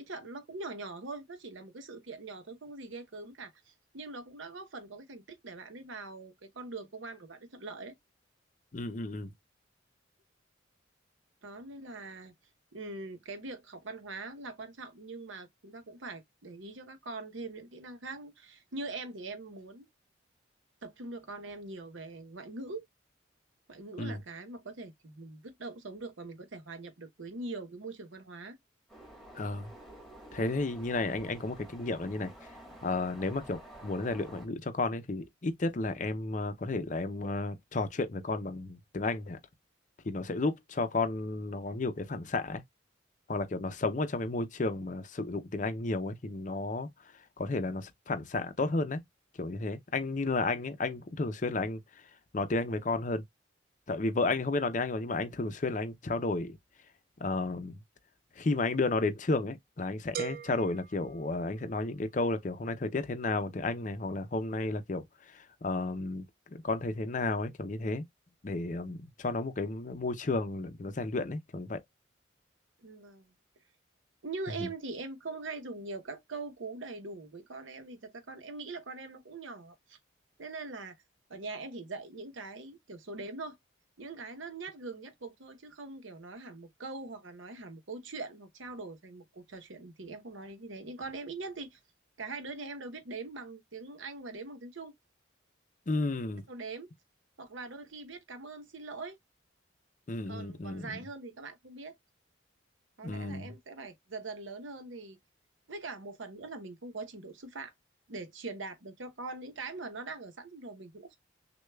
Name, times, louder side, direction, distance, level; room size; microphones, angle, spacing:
voice 1, 0.0-8.0 11.4-12.3 12.7-19.9 20.8-22.8 23.7-28.6 72.8-73.3 74.2-80.0 80.4-81.0 81.3-83.6 84.0-91.8 92.2-94.9 96.5-96.9 97.4-99.2 100.3-101.9 103.0-105.2 105.7-107.7 108.1-111.2, right 3 dB, 80° right, 0.9 m, -42 dB
voice 2, 8.7-9.3 24.0-24.2 29.3-29.7 30.3-32.3 32.8-39.4 40.0-42.6 43.3-46.9 47.4-49.0 49.4-51.8 52.3-53.2 53.9-56.6 57.2-57.8 58.4-65.0 65.3-66.3 66.5-68.0 68.4-71.8 74.6-74.7 95.9-96.5 100.1-101.0 103.0-103.5, left 3 dB, 40° left, 0.5 m, -32 dB
Tram Budapest Stopping, 28.9-34.5, right 1 dB, ahead, 1.3 m, -51 dB
sound 1, 60.1-62.0, right 10 dB, 50° right, 0.3 m, -42 dB
6.3 x 2.2 x 2.3 m
head